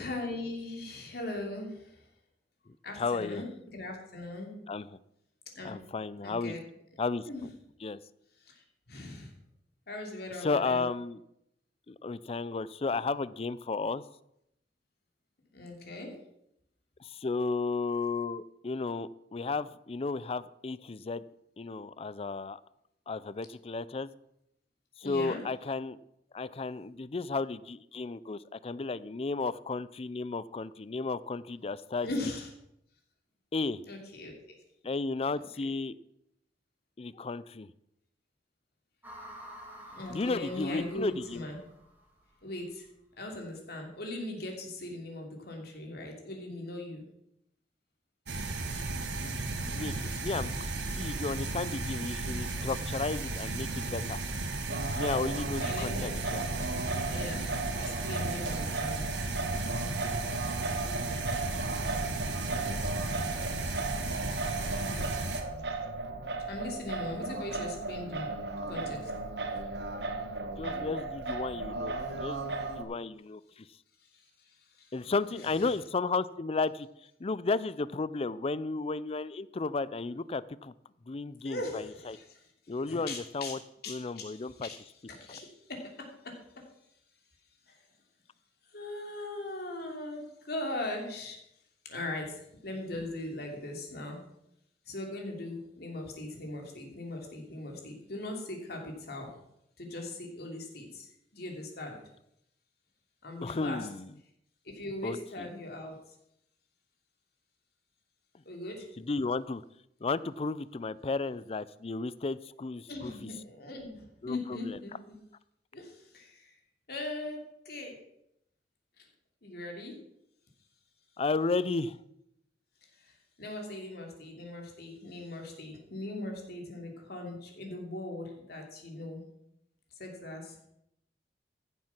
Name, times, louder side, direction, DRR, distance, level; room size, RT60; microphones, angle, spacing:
voice 1, 0.0-1.8 2.8-4.6 5.5-5.8 6.2-6.6 7.3-7.4 8.5-8.6 8.9-9.3 9.9-10.9 15.5-16.1 25.0-25.4 32.0-32.5 33.9-34.3 35.6-35.7 39.9-41.6 42.4-42.9 43.2-47.1 55.6-56.1 57.1-57.5 57.8-59.1 66.5-68.3 68.7-69.1 81.4-82.4 82.8-83.6 83.8-84.4 84.7-84.8 85.1-85.9 86.2-86.4 88.7-91.4 91.8-92.3 92.6-94.2 94.9-99.3 99.8-101.1 101.3-102.0 103.2-103.8 104.6-106.0 108.4-108.8 112.9-115.2 115.7-116.5 116.9-117.9 119.4-119.9 123.4-129.2 130.0-130.5, left 2 dB, 60° left, 1 dB, 3.0 m, -39 dB
voice 2, 3.0-3.4 4.7-4.9 5.6-6.6 7.0-7.2 7.8-8.0 10.4-11.2 11.9-14.0 17.0-21.2 21.6-22.6 23.1-24.1 25.0-26.0 26.3-32.3 33.5-33.8 34.8-36.0 37.0-37.7 40.1-41.4 49.2-49.4 49.6-50.7 51.0-54.2 54.9-56.5 70.6-73.4 74.9-76.9 77.2-80.7 81.1-82.2 82.7-83.6 83.9-84.7 103.4-104.1 105.0-105.5 109.0-109.6 110.0-113.3 114.2-114.8 121.2-122.0, left 3 dB, 35° left, 18 dB, 0.5 m, -33 dB
sound 1, 39.0-42.3, equal, 10° right, 2.5 m, -49 dB
sound 2, 48.3-65.4, right 2 dB, 85° right, 1.7 m, -34 dB
Singing, 54.7-72.8, right 3 dB, 65° right, 1.4 m, -36 dB
14.5 x 7.7 x 6.0 m, 0.79 s
head